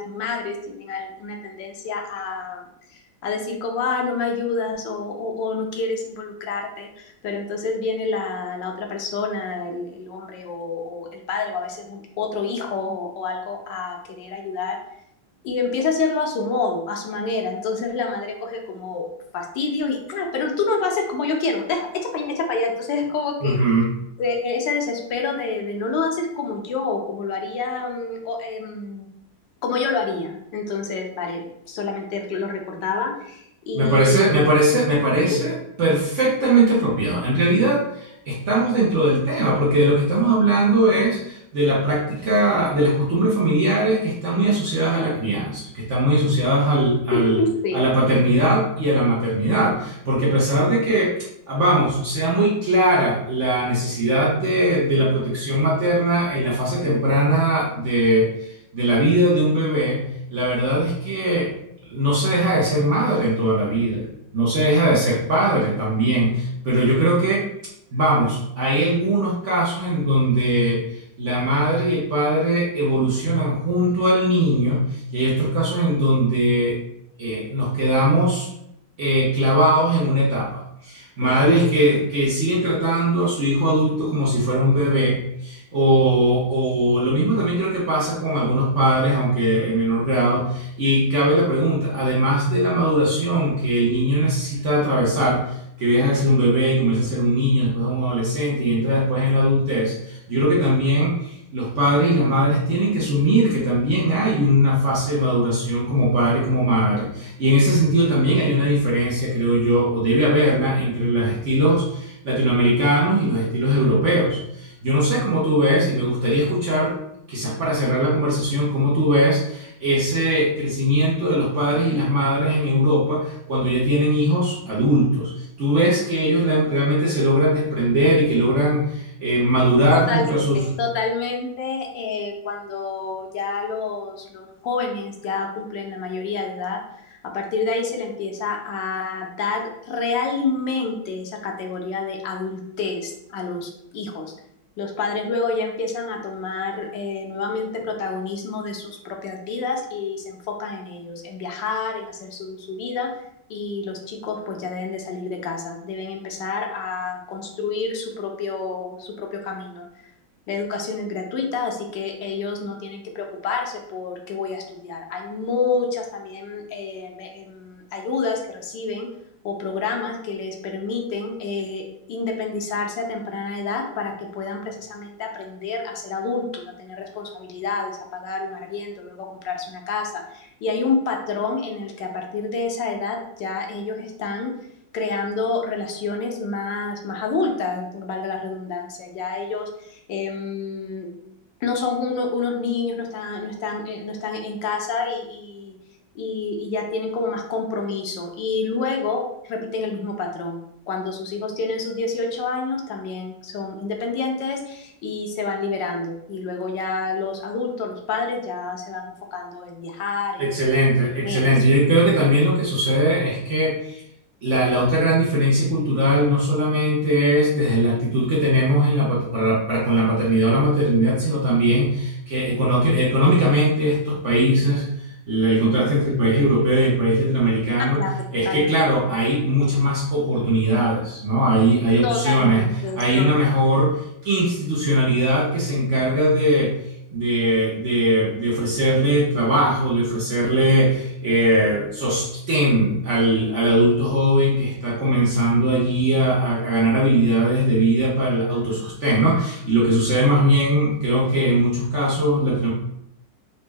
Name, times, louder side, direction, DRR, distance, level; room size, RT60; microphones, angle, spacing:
voice 1, 0.0-2.7 2.9-14.8 15.4-19.1 19.3-23.6 24.2-29.1 29.6-34.4 35.2-35.4 47.1-47.8 81.2-81.6 129.9-144.3 144.8-153.1 153.5-159.9 160.5-169.1 169.4-184.5 184.9-191.1 191.6-195.8 196.1-200.6 200.9-210.6 211.2-211.7 227.9-228.1 228.4-228.8 232.0-233.4, left 4 dB, 85° left, 2 dB, 1.3 m, -28 dB
voice 2, 23.4-23.9 33.7-47.4 47.7-51.1 51.5-60.0 60.3-61.5 61.9-64.1 64.3-67.4 67.9-70.8 71.2-76.8 77.2-78.5 79.0-95.4 95.8-116.9 117.3-125.3 125.6-130.6 210.4-214.0 214.4-224.9 225.3-228.0 228.3-232.6 233.0-236.7 237.1-252.7, right 1 dB, 60° right, -4 dB, 0.8 m, -20 dB
4.0 x 2.1 x 3.3 m, 0.74 s
omnidirectional pair, 1.9 m